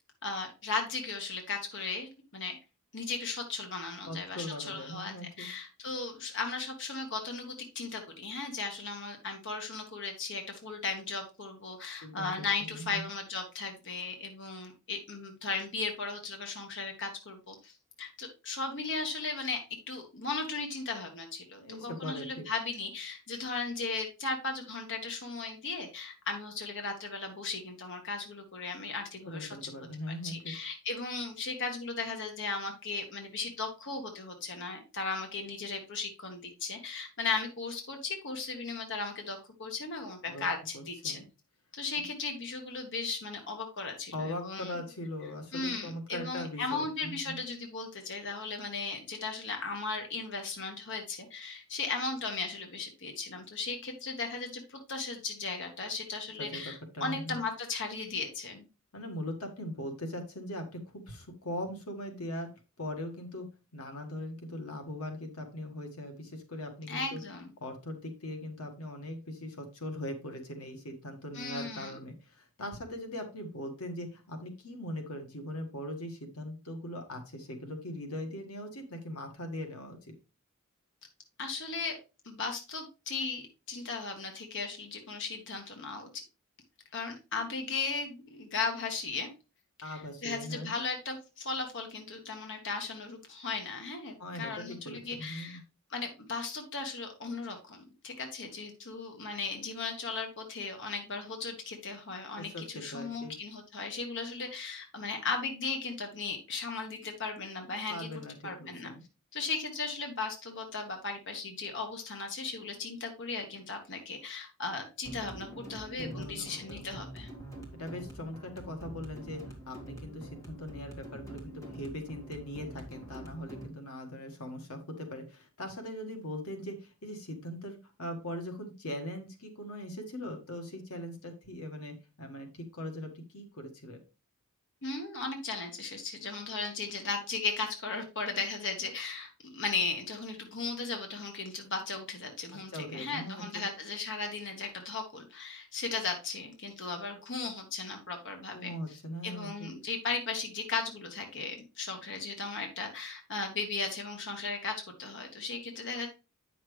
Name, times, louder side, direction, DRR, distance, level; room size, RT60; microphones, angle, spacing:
voice 1, 0.2-2.6 2.9-19.6 19.9-29.7 30.2-41.2 41.7-44.8 45.5-58.7 66.9-67.5 71.3-72.0 81.4-82.0 82.2-86.1 86.9-89.3 89.8-95.6 95.9-108.1 108.4-108.9 109.3-117.3 134.8-149.0 149.2-156.1, left 4 dB, 60° left, 4 dB, 1.5 m, -36 dB
voice 2, 4.0-5.5 12.0-13.0 21.6-22.4 29.3-30.5 40.3-40.5 40.7-41.2 44.1-47.4 56.4-57.4 58.9-60.8 61.1-62.5 62.8-63.5 63.7-67.2 67.6-80.1 89.8-90.7 94.2-95.6 102.3-103.3 107.9-109.0 116.0-116.8 117.8-119.4 119.7-134.0 142.7-143.6 148.5-149.7, left 1 dB, 85° left, 5 dB, 1.7 m, -40 dB
sound 1, 115.0-123.7, right 1 dB, 15° left, 1.9 m, -46 dB
9.1 x 5.9 x 3.2 m, 0.29 s
head